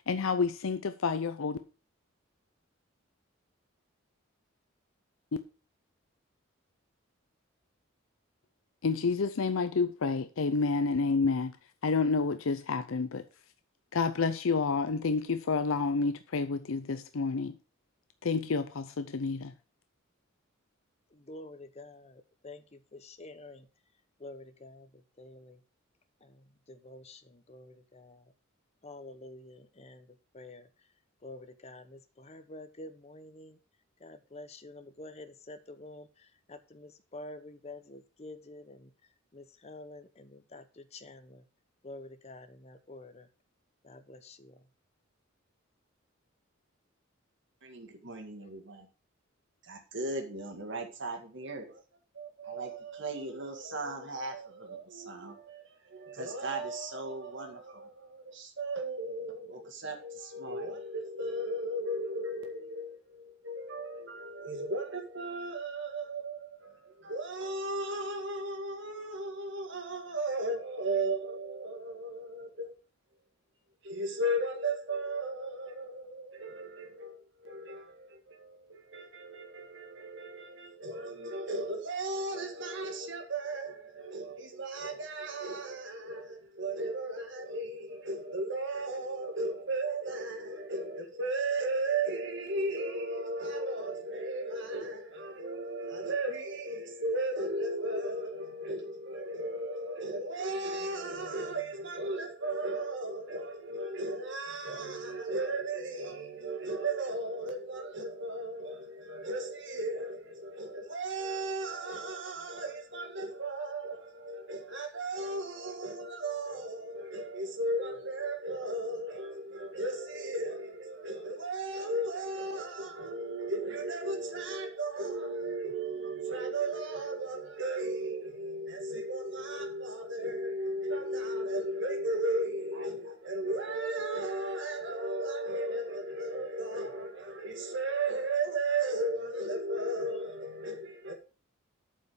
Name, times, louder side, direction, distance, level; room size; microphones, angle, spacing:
voice 1, 0.1-1.6 8.8-11.5 11.8-13.2 13.9-17.5 18.2-19.5, left 4 dB, 75° left, 0.6 m, -29 dB
voice 2, 21.3-22.1 22.4-22.6 22.9-23.6 24.2-24.9 25.2-25.6 26.7-27.2 27.5-28.2 28.8-30.0 30.3-30.6 31.2-33.6 34.0-36.1 36.5-38.9 39.3-40.6 40.9-41.4 41.8-43.2 43.8-44.5, left 2 dB, 30° left, 0.8 m, -48 dB
voice 3, 47.6-48.9 49.6-51.8 52.1-72.8 73.8-141.1, right 2 dB, 60° right, 1.9 m, -35 dB
8.5 x 5.5 x 6.2 m
head